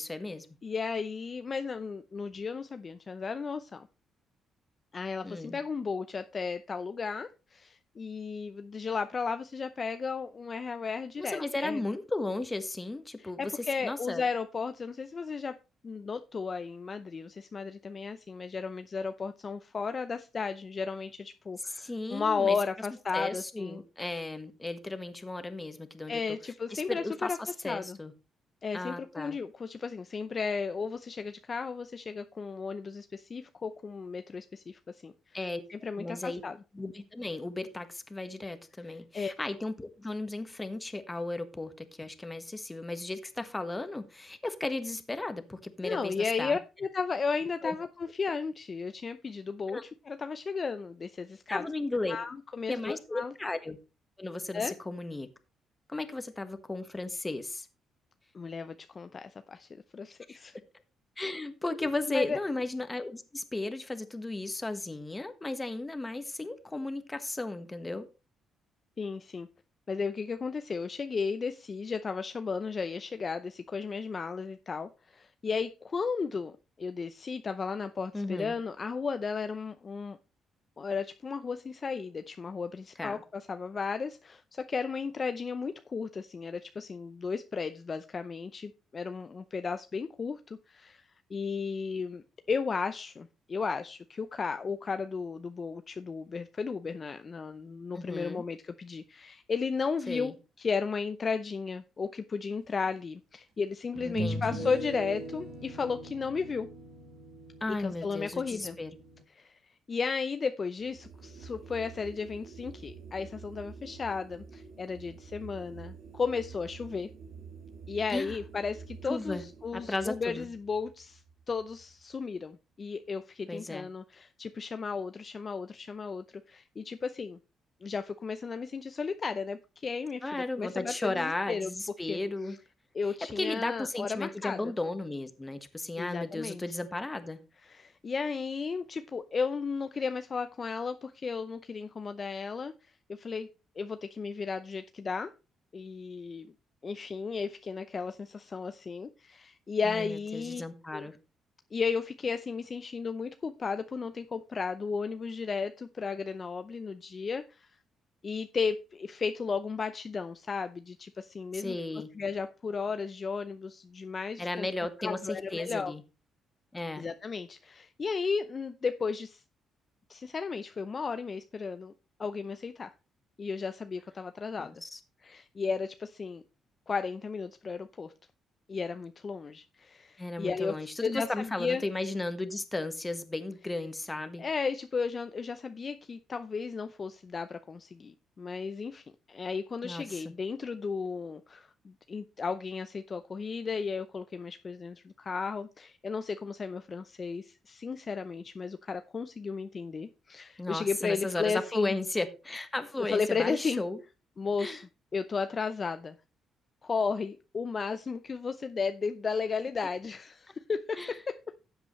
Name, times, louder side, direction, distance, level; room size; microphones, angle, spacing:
voice 1, 0.0-0.5 5.2-5.6 11.2-13.5 13.8-14.2 21.7-22.6 23.1-26.4 26.7-28.1 28.7-29.4 35.3-35.6 36.0-36.4 36.7-46.6 47.6-47.7 49.7-49.8 51.5-52.2 52.7-53.8 54.2-55.3 55.9-57.7 60.3-60.4 61.2-68.1 78.1-78.5 83.0-83.2 97.9-98.4 100.1-100.3 104.0-104.7 107.6-109.0 118.1-118.4 119.1-119.4 119.7-120.5 123.5-123.9 130.2-132.5 133.4-137.4 149.9-151.2 161.5-162.1 164.4-166.0 166.7-167.1 174.6-175.0 180.2-184.4 189.8-190.3 200.6-204.0 204.6-204.8 211.0-211.1, left 2 dB, 15° left, 1.4 m, -35 dB
voice 2, 0.6-3.9 4.9-11.8 13.2-15.5 15.8-23.8 26.1-27.4 27.6-28.0 28.6-35.4 35.7-36.5 38.8-39.3 45.8-51.6 52.1-53.3 54.5-54.7 58.3-60.6 61.8-62.4 69.0-69.5 69.9-76.5 76.8-80.2 80.8-106.7 107.8-108.8 109.4-109.5 109.9-117.1 117.9-121.2 121.5-127.4 127.8-130.3 130.6-131.7 132.1-132.2 132.4-132.6 132.9-134.6 136.0-136.6 137.6-142.7 143.1-143.5 143.8-145.3 145.7-146.5 146.8-150.6 150.9-151.0 151.7-157.7 158.2-161.8 162.2-164.7 165.0-165.9 167.0-169.4 170.1-171.9 172.2-172.9 173.4-174.7 175.2-176.4 176.9-178.1 178.7-180.7 181.0-181.8 184.4-201.9 203.1-203.8 204.4-204.8 205.1-206.2 206.8-211.0, left 5 dB, 40° left, 0.6 m, -34 dB
sound 1, 102.8-102.9 103.9-109.2, right 1 dB, 90° right, 4.1 m, -40 dB
sound 2, 110.8-122.1, right 5 dB, 65° right, 1.6 m, -49 dB
12.0 x 8.1 x 3.2 m
cardioid pair, 90°, 0 cm